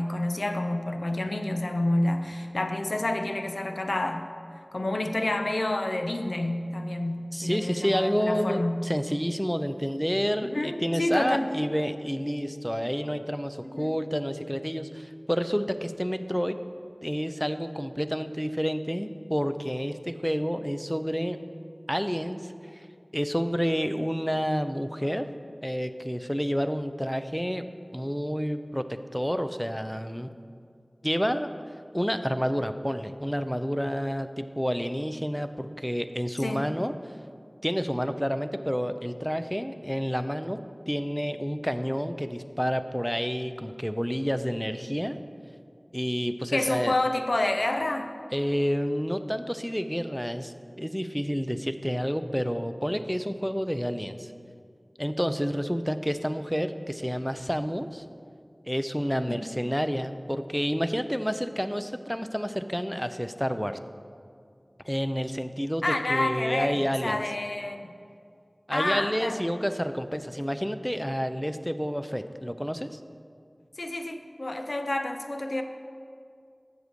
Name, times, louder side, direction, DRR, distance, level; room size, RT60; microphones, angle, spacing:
voice 1, 0.0-4.3 4.7-8.9 10.4-11.5 13.6-13.9 36.4-36.6 46.5-48.1 59.3-59.5 65.8-67.9 68.7-69.4 70.3-70.6 73.8-75.6, left 1 dB, 75° left, 6 dB, 0.6 m, -29 dB
voice 2, 7.3-16.6 17.0-21.4 21.9-22.8 23.1-25.3 25.6-27.6 27.9-30.3 31.0-31.5 31.9-36.9 37.6-40.6 40.9-45.2 45.9-46.9 48.3-54.3 55.0-58.0 58.7-63.8 64.8-65.8 66.1-67.2 68.7-73.0, equal, 5° left, 10 dB, 0.5 m, -29 dB
7.7 x 6.3 x 6.8 m, 2.3 s
wide cardioid pair, 45°, 0 cm